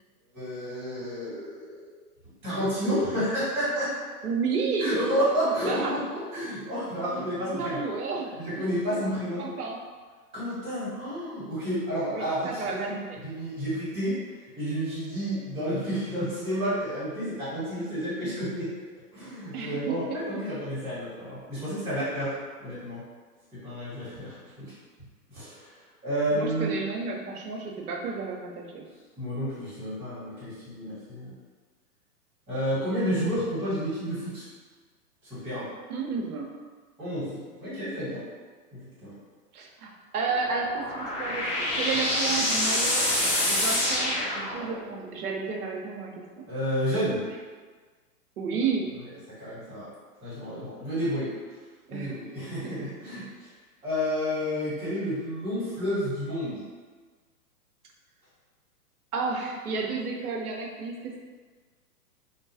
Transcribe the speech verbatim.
Heu, Tarantino? Oui! Oh non, je connais pas son prénom. Mario! Je connais pas son prénom. Quentin. Quentin! OK, alors Oui, alors ça, tu aurais bien deviné. j'ai mis j'ai pris T et je me suis dit dans le fi dans le cinéma que M T c'est Tarantino, c'est le seul que je connais. Mais bon, en fait, non, je reconnaissais un autre alors. Mais je pensais que c'était un acteur, honnêtement. C'était pas un réalisateur. OK. Moi, je Hem connais le nom, mais franchement, je sais pas quoi leur rattacher. Moi non plus, je sais même pas quel film il a fait. Heu, combien de joueurs compose une équipe de foot sur le terrain? onze. onze. OK, très bien. Exactement. Heu, alors question suivante. Quelle est la couleur du maillot vainqueur du Tour de France? J'allais dire la réponse à la question. Heu, jaune. Oui! Ouais, ça quand même, ça va. Ça, je me je me débrouille. Je me débrouille. Heu, quel est le plus long fleuve du monde? Ah! Il y a deux écoles, il y en a qui disent que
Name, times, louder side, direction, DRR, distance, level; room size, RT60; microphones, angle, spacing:
voice 1, 0.3-1.9 2.4-3.9 4.8-6.0 6.3-7.8 8.4-9.5 10.3-13.0 13.2-14.2 14.5-18.7 19.1-22.3 22.6-23.0 23.6-24.7 25.3-25.7 26.0-26.7 29.2-31.3 32.5-34.4 35.2-35.7 37.0-38.2 38.7-39.1 46.5-47.2 49.4-49.9 50.2-51.3 51.9-53.2 53.8-56.6, equal, 10° right, -12 dB, 1.4 m, -30 dB
voice 2, 4.2-5.0 5.4-5.9 7.5-8.3 9.4-9.8 12.1-13.2 19.5-20.2 26.3-28.8 35.9-36.5 39.5-43.1 43.3-46.5 48.4-48.9 51.9-52.1 52.6-52.9 59.1-61.2, right 4 dB, 70° right, 0 dB, 0.7 m, -32 dB
sound 1, 40.4-45.0, left 1 dB, 30° left, 0.8 m, -27 dB
2.7 x 2.2 x 2.6 m, 1.4 s
hypercardioid pair, 130°, 47 cm